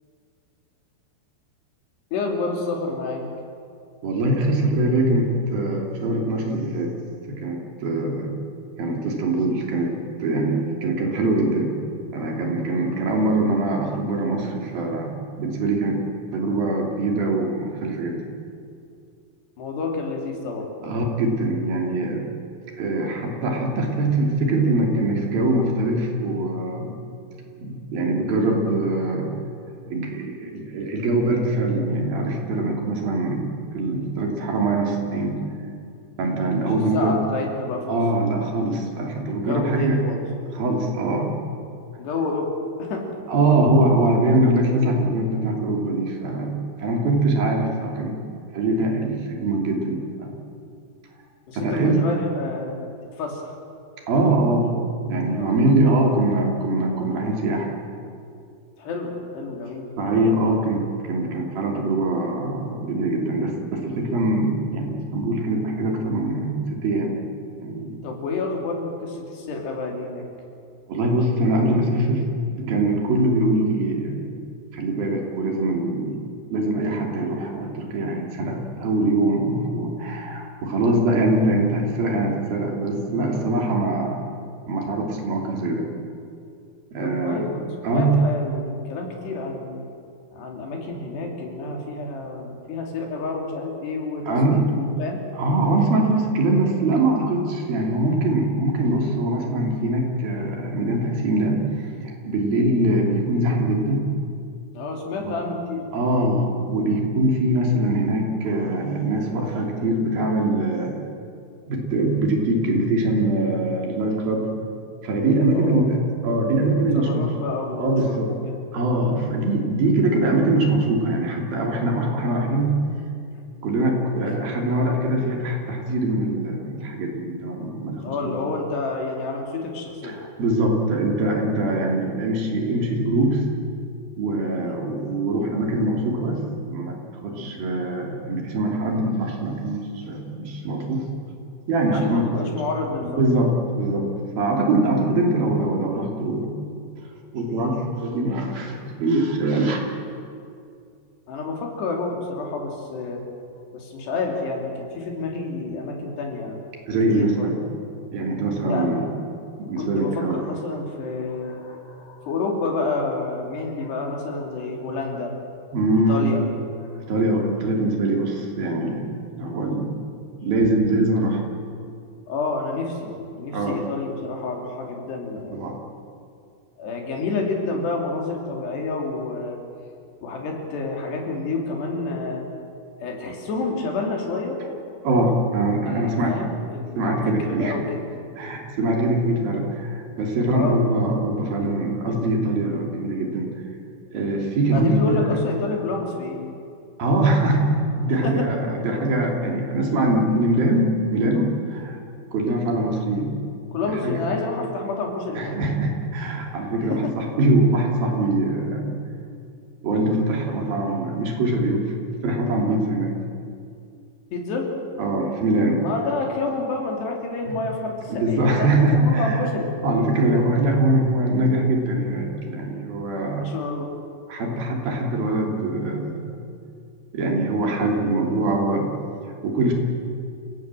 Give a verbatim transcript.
ايه اخبار السفر معاك؟ والله آخر سفرية ليا كانت آه، في شهر اتناشر اللي فات. كانت آه، كانت اسطنبول. كانت يعني كانت كانت حلوة جدا. أنا كان كان كان أول مرة إن أنا أخرج بره مصر، فبالنسبة لي كانت تجربة جديدة ومختلفة جدا. الموضوع كان لذيذ طبعا. اه جدا يعني. آه، حتى حتى اختلفت في فكرة إنك إنك في جو مختلف، ويعني بتجرب آه، الج- ال- الجو برد فعلا. يعني عارف أنت لما يكون مثلا درجة الحرارة ماينس اتنين، فأنت مش الأول ما الساعة تجرب. بتاعتنا بقى في اه مصر. لا خالص، فانت بتجرب جو تاني حاجه خالص. خالص. اه جو اوروبا. اه هو هو دايما يقول لك لسعة البنات بتاعت اوروبا دي. ف... فانا ما كنتش عارف، فكان خليني ناقل المود جدا. ف... بس انت كنت فالاساس رايح آه، تتفسح. اه اه يعني اه مين اه كنا كنا كنا رايحين سياحه. حلو حلو جميل. فهي اه كانت كانت كانت فعلا تجربه جديده جدا. بس بس الفكره ان يعني اسطنبول كانت محتاجه اكتر من من ست ايام يعني. طب وايه اخبار قصة السرقة بقى اللي هناك؟ والله بص، انا قبل ما اسافر كان كله بيقول لي خلي بالك، ولازم لازم اي حد هيروح تركيا هيتسرق اول يوم. وخلاص بقى، يعني انت انت هتتسرق يعني هتتسرق. بس لا الصراحه ما ما تعرضتش لموقف زي ده. طب اه, كويس. سمعت آه ح- كلام كتير عن عن اماكن هناك انها فيها فيها سرقة بقى ومش عارف ايه انا وريسكي فاهم. اه هو انا سمعت نفس الكلام، بس لا ما اعتقدش. يعني هو ممكن ممكن بص، هو مثلا في هناك آه، ميدان تقسيم ده بالليل بيكون زحمه جدا. اه سمعت عنه كتير. اه وبيكون في مثلا هناك آه، ناس واقفه كتير بتعمل بت بتديك انفيتيشن لنايت كلاب. فدي الاماكن اللي اه اه دي الاماكن اللي مش سهرات موثوقه. بقى اه وشرب بالظبط. وكده. اه فدي دي كده كده اماكن مش موثوقه يعني. حتى واحنا واحنا رايحين كلنا ك- اخدنا ورق كده فيها تح- تحذير من ال- من الحاجات دي، انت ما ما اه تاخدش اللي هو انت يعني على مسؤوليتك الشخصية. بالظبط. انت انت يعني امشي امشي في جروبس وروح الاماكن الموثوقه. بس ما تاخدش انفيتيشن من حد، ما تروحش مكان مش مش موثوق يعني عشان ما عشان تبقاش معرض للخطر. بالظبط بالظبط. فاعتقد اعتقد انت لو لو لو رحت و- واتبعت الخطوات دي ما مش مش هيبقى أزمة. انا بفكر اروح بصراحة، بس بس مش عارف يعني كان في في دماغي اماكن تانية زي ايه كتير مثلا؟ برضه. يعني انت مثلا يعني بالنسبه كنت لك ايه بفكر اول؟ مثلا في في اوروبا بقى، مينلي بقى مثلا زي هولندا، امم ايطاليا. ايطاليا ايطاليا بالنسبه لي بص يعني هو ال- لازم لازم اروح. اه انا نفسي نفسي اه ايطاليا بصراحة اروحها جدا. طبعا. آه، جميلة جدا بقى، مناظر طبيعية و- وحاجات حاجات من دي. وكمان آه، آه، تحسهم شبهنا شوية. اه انا أنا آه، سمعت فاهم في ال- سمعت في كده الأكل بقى كتير. وكده. سمعت كده كتير فعلا. بس هي فعلا اه اوروبا اوروبا فعلا، قصدي ايطاليا جميله جدا. آه في بعدين كمان. بيقول لك اصلا ايطاليا كلها مصريين. اه دي حاجه دي حاجه يعني انا اسمع ان إن ميلان ميلانو كلها فعلا مصريين. كلها دي مصريين، حاجه. انا عايز اروح افتح مطعم كشري هناك. على فكره واحد صاحبي واحد صاحبي آه، والده فتح مطعم مش كشري، فتح مطعم بيتزا هناك. بيتزا. اه في ميلانو. ما ده اكلهم بقى، ما انت رايح تبين المايه في حاره بالظبط. السقايين، لا تفتح مطعم كشري. على فكره هو لا هو هو ناجح جدا هناك يعني. هو ما شاء الله. حتى حتى حتى الولد آه، يعني هو حابب الموضوع و- وكل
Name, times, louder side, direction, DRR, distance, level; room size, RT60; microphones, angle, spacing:
voice 1, 2.1-3.2 19.6-20.7 36.5-38.0 39.4-40.2 42.0-42.5 42.8-43.1 51.5-52.8 53.2-53.5 55.4-55.5 58.8-59.9 68.0-70.2 87.0-89.7 90.3-95.2 104.7-105.9 115.5-115.9 116.9-118.6 119.1-119.3 128.0-130.2 134.6-134.8 137.3-137.5 142.0-143.2 144.3-144.5 151.3-153.2 153.7-156.6 157.1-157.4 158.6-159.0 159.8-165.3 166.1-166.4 172.3-175.6 176.8-179.6 180.2-182.4 183.0-184.6 185.9-188.0 190.5-190.8 194.7-196.4 198.1-198.5 203.7-205.6 206.8-207.1 214.3-214.7 215.8-219.7 223.4-223.9, left 3 dB, 70° left, 1 dB, 5.1 m, -29 dB
voice 2, 4.0-6.9 7.3-8.4 8.8-11.8 12.1-15.1 15.4-16.0 16.3-18.2 20.8-22.3 22.8-26.9 27.6-29.3 29.9-35.4 36.2-37.2 37.9-40.0 40.6-41.3 43.3-48.2 48.5-50.4 51.5-52.0 54.1-54.7 55.1-57.7 60.0-67.1 67.6-67.9 70.9-72.3 72.5-74.3 74.7-84.2 84.7-85.9 86.9-87.5 87.8-88.2 94.3-94.7 95.3-104.1 105.2-105.4 105.9-110.9 111.7-114.5 115.0-117.3 117.8-118.3 118.7-122.8 123.6-128.4 130.1-133.4 134.2-136.4 136.7-137.0 137.2-139.8 140.1-141.1 141.7-142.3 143.0-144.0 144.4-146.5 147.3-149.8 156.9-157.6 158.1-159.0 159.6-160.4 165.7-166.3 167.1-170.0 170.4-171.4 173.5-173.8 175.5-175.8 185.0-186.4 187.0-187.8 188.4-193.5 194.1-195.2 197.0-202.0 202.3-203.4 203.9-204.2 205.4-209.0 209.8-211.8 212.2-213.2 215.0-215.8 217.5-217.6 218.1-219.4 219.8-223.5 224.3-226.3 227.1-228.9 229.2-229.7, right 2 dB, 60° right, 0 dB, 4.6 m, -23 dB
28.5 x 16.5 x 7.7 m, 2.4 s
omnidirectional pair, 5.0 m